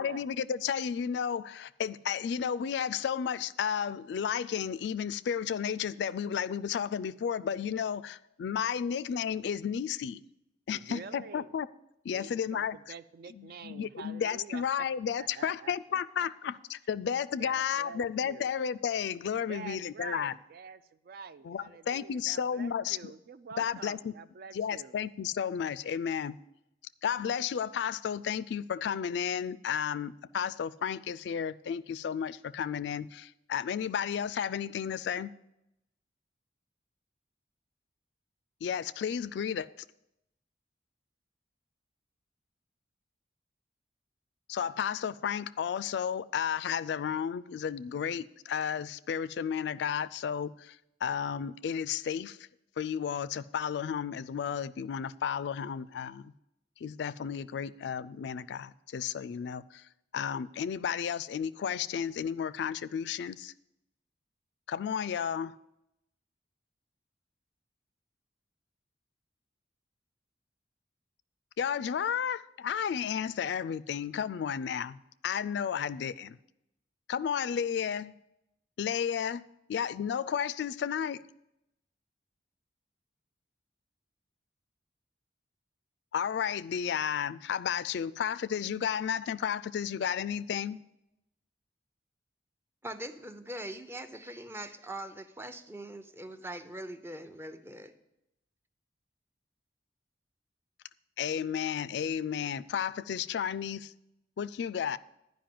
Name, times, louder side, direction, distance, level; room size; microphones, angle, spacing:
voice 1, 0.0-10.2 10.7-11.7 12.0-12.8 13.3-20.3 21.4-23.1 23.6-24.1 24.5-26.4 27.0-35.3 38.6-39.7 44.5-52.5 52.8-56.3 56.8-59.9 60.1-63.5 64.7-65.5 71.6-75.0 75.2-76.4 77.1-78.1 78.8-81.2 86.1-90.8 101.2-103.9 104.4-105.0, left 8 dB, 70° left, 0.3 m, -33 dB
voice 2, 10.7-11.5 12.1-14.9 15.2-16.3 17.4-18.5 19.5-25.0, right 6 dB, 60° right, 0.4 m, -47 dB
voice 3, 92.8-97.9, right 1 dB, 15° right, 0.6 m, -42 dB
10.5 x 5.2 x 7.6 m
head